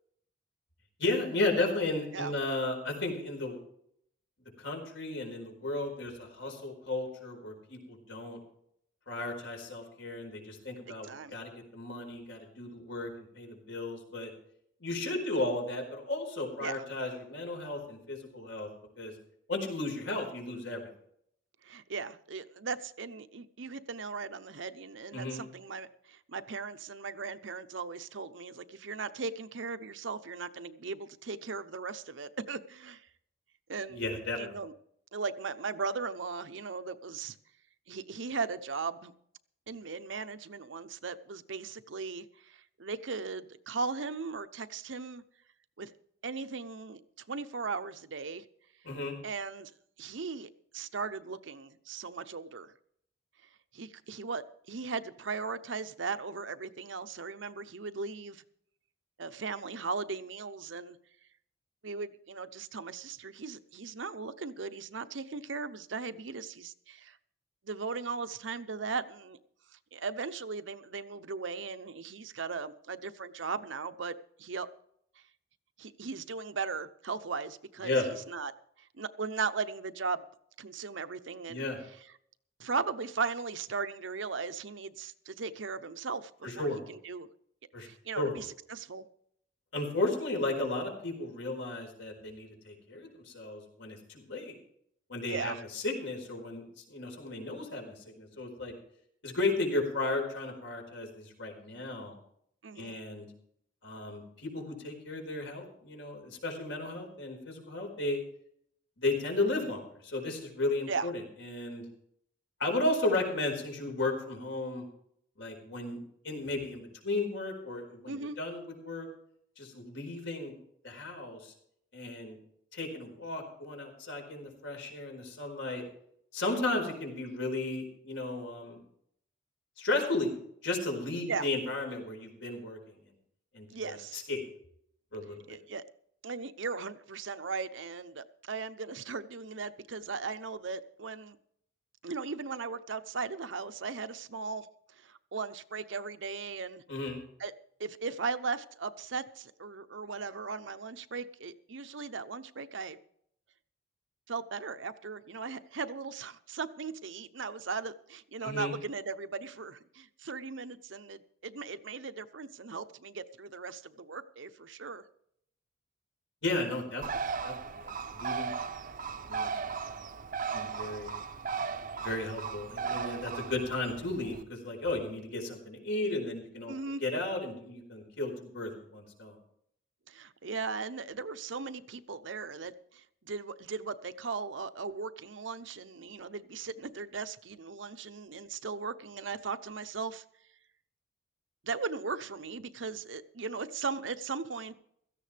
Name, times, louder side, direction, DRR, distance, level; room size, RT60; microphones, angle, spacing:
voice 1, 1.0-3.6 4.6-8.4 9.1-14.3 14.8-18.7 19.0-19.1 19.5-20.9 25.1-25.4 33.9-34.6 48.8-49.2 77.8-78.0 81.5-81.8 86.4-86.8 87.7-87.9 88.2-88.3 89.7-94.6 95.1-98.7 99.2-102.1 102.8-103.3 103.8-108.2 109.0-111.8 112.6-114.8 115.4-116.0 116.2-119.1 119.6-120.5 120.8-121.5 121.9-122.4 122.7-125.8 126.3-128.8 129.8-130.3 130.6-133.0 133.5-134.4 135.1-135.6 146.9-147.2 158.4-158.7 166.4-168.5 169.3-170.0 170.5-171.2 172.0-176.7 177.0-179.4, left 2 dB, 75° left, 2 dB, 4.7 m, -34 dB
voice 2, 11.0-11.4 16.6-16.8 21.6-33.1 33.7-34.1 34.4-34.7 35.1-37.4 37.9-39.1 39.7-45.2 45.8-45.9 46.2-47.0 47.3-48.4 49.2-49.7 50.0-52.7 53.7-58.4 59.2-61.0 61.8-67.2 67.6-69.4 69.9-74.7 75.8-78.5 78.8-80.2 80.6-81.7 82.6-87.3 87.8-89.1 95.3-95.6 102.6-102.9 110.9-111.1 118.1-118.4 131.3-131.5 133.7-134.2 135.5-135.8 136.2-141.4 142.0-144.7 145.0-146.8 147.4-147.5 147.8-153.0 154.3-165.0 176.7-177.0 180.1-190.2 191.6-194.7, right 4 dB, 80° right, 12 dB, 0.8 m, -37 dB
Bird, 167.0-174.4, right 5 dB, 45° right, 0.6 m, -36 dB
16.5 x 14.0 x 3.4 m, 0.67 s
head